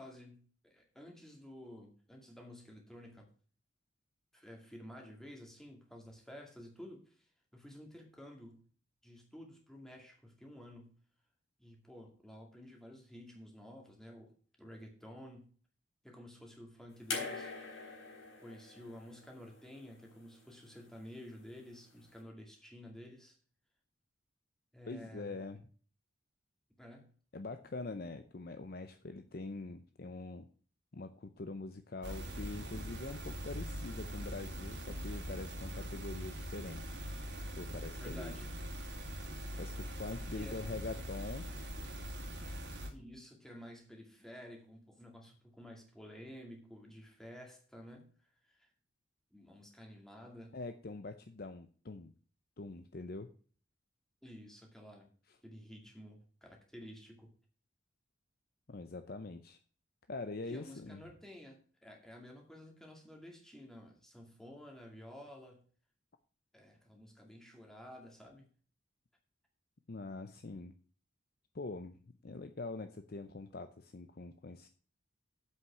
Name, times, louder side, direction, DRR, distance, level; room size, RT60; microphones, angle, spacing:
voice 1, 0.0-3.3 4.3-8.6 9.0-11.0 11.6-15.5 16.0-17.5 18.4-23.4 24.7-25.4 26.8-27.1 37.9-38.5 40.3-40.6 42.9-48.7 49.3-50.6 54.2-55.1 55.4-57.3 60.4-65.6 66.5-68.5, equal, ahead, 1 dB, 2.1 m, -52 dB
sound 1, 17.1-20.3 21.5-21.6, left 4 dB, 80° left, 3.9 m, -43 dB
voice 2, 24.9-25.7 27.3-30.5 30.9-37.0 37.5-38.4 39.6-41.5 50.5-52.1 52.6-53.3 58.7-59.6 60.1-61.0 69.9-70.7 71.5-72.0 72.2-74.7, left 3 dB, 50° left, 8 dB, 0.6 m, -44 dB
sound 2, 32.0-42.9, equal, 60° right, 2.5 m, -42 dB
7.9 x 5.8 x 7.0 m, 0.42 s
head